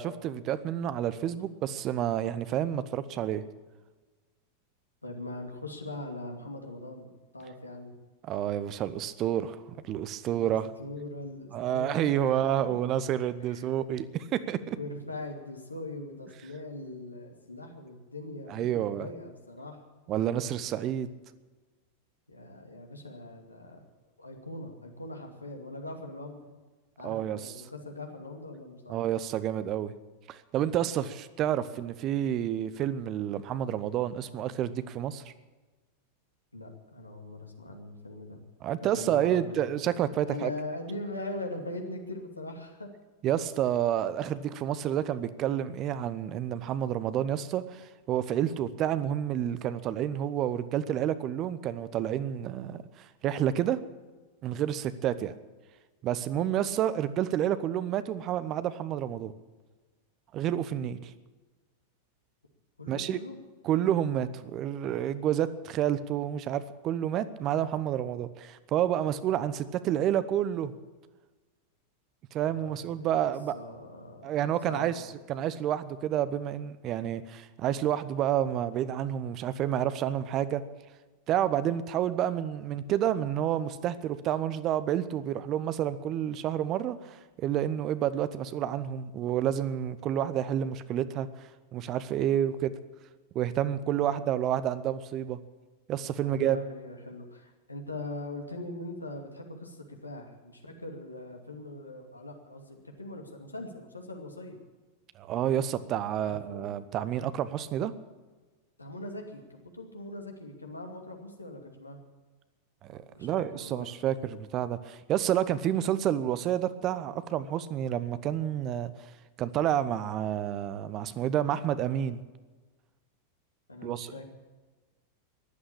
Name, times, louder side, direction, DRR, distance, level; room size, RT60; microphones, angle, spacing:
voice 1, 0.0-3.4 8.2-10.7 11.5-14.8 18.5-19.1 20.1-21.1 27.0-27.4 28.9-29.9 30.3-35.3 38.6-40.5 43.2-53.8 54.4-55.3 56.0-59.3 60.3-61.1 62.9-63.2 63.6-70.7 72.3-73.5 74.2-80.6 81.3-91.3 91.7-92.7 93.3-95.4 95.9-96.6 105.2-107.9 112.9-118.9 119.4-122.2 123.8-124.1, right 10 dB, 35° right, 14 dB, 0.9 m, -29 dB
voice 2, 5.0-7.1 7.3-7.9 10.3-10.4 10.8-12.8 13.4-13.7 14.8-19.8 22.3-23.8 24.2-26.4 27.0-29.0 36.5-38.4 38.8-39.6 40.3-42.9 62.8-63.4 72.4-74.4 74.7-75.0 93.8-94.4 96.2-104.6 106.1-106.7 108.8-112.0 113.1-113.9 123.7-124.2, left 2 dB, 80° left, 2 dB, 2.5 m, -41 dB
14.5 x 11.5 x 8.5 m, 1.3 s
figure-of-eight pair, 90°, 0 cm